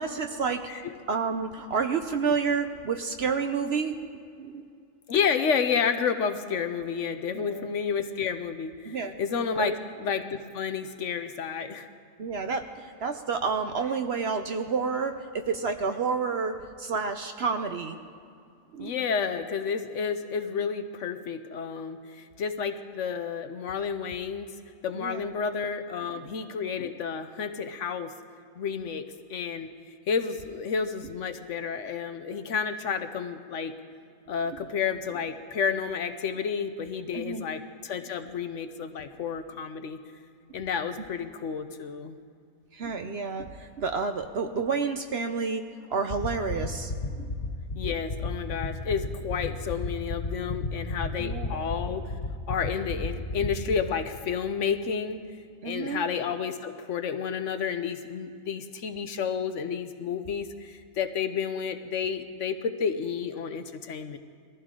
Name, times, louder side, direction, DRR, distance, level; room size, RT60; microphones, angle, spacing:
voice 1, 0.0-0.6 1.1-3.9 4.4-4.7 7.3-7.7 8.8-9.1 9.6-9.8 12.2-18.0 18.7-18.9 25.0-25.3 37.1-37.5 42.7-45.6 45.9-47.3 51.2-51.7 55.6-56.0, right 5 dB, 55° right, 7 dB, 0.8 m, -30 dB
voice 2, 5.1-9.7 10.0-11.9 18.8-24.5 24.8-28.1 28.6-29.0 29.3-29.7 30.1-33.8 34.3-40.0 40.5-42.2 47.8-52.0 52.5-55.2 55.6-64.2, left 6 dB, 65° left, 9 dB, 1.0 m, -31 dB
sound 1, 46.1-53.7, left 3 dB, 35° left, 1.1 m, -30 dB
21.0 x 14.5 x 3.7 m, 2.4 s
omnidirectional pair, 1.5 m